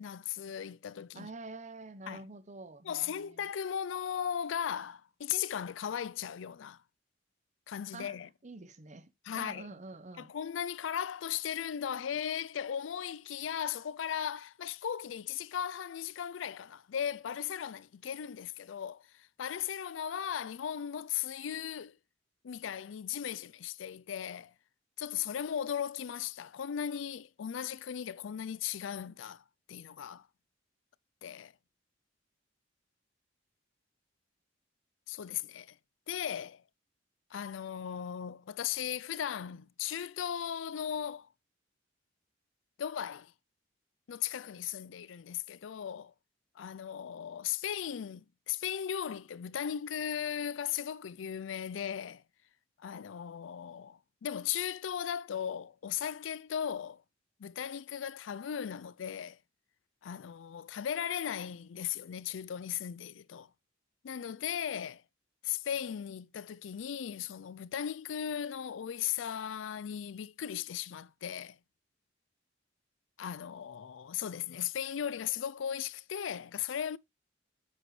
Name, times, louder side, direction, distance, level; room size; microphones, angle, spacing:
voice 1, 0.0-1.3 2.1-2.3 2.8-6.8 7.7-8.3 9.3-9.7 10.2-21.9 22.4-24.5 25.0-29.4 29.7-30.2 31.2-31.5 35.1-35.7 36.1-36.6 37.3-41.3 42.8-43.3 44.1-46.1 46.6-52.2 52.8-57.0 57.4-59.4 60.0-63.5 64.0-65.0 65.4-71.6 73.2-77.0, left 9 dB, 85° left, 0.4 m, -37 dB
voice 2, 1.1-3.5 7.9-8.2 8.4-10.3, right 3 dB, 40° right, 0.9 m, -47 dB
9.7 x 7.9 x 3.2 m
head